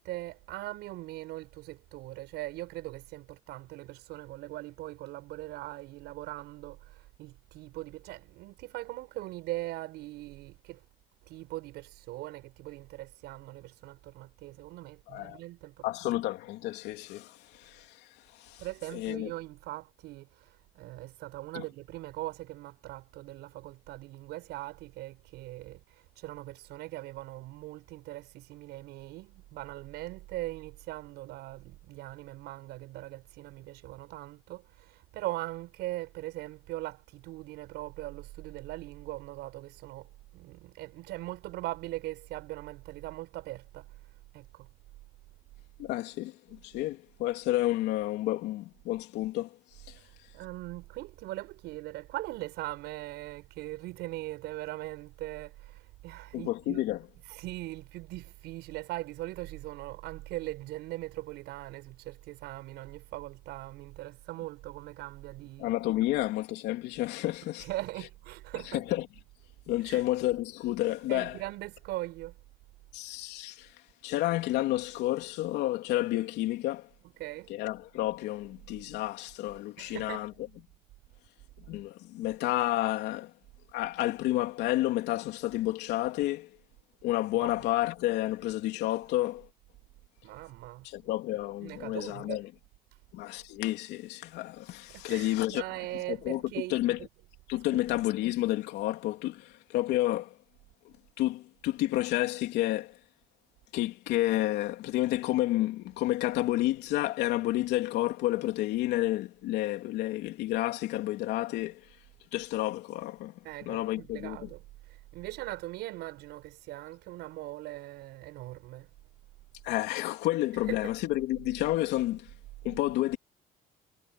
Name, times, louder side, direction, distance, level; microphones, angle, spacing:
voice 1, 0.0-10.8 11.2-16.1 18.6-43.9 44.3-44.7 50.3-56.8 57.2-65.8 67.6-68.8 69.8-70.0 71.1-72.3 77.2-77.5 79.8-80.3 87.4-87.6 90.2-90.9 91.6-92.4 92.9-93.0 94.9-97.1 97.7-97.8 113.4-118.9 120.7-120.8, right 18 dB, 85° right, 6.6 m, -40 dB
voice 2, 15.1-15.4 15.8-18.0 18.4-18.6 18.9-19.3 21.5-21.6 45.8-49.5 56.3-57.1 65.6-67.7 68.7-69.1 69.7-71.4 72.9-73.7 74.0-76.9 77.5-80.3 81.7-83.3 83.7-86.5 87.0-89.5 90.8-92.5 93.1-95.6 96.1-96.4 96.7-97.0 97.5-100.3 101.2-103.0 103.7-111.8 112.3-113.3 113.6-114.5 119.6-122.3 122.6-123.2, left 16 dB, 90° left, 3.3 m, -30 dB
cardioid pair, 110°, 17 cm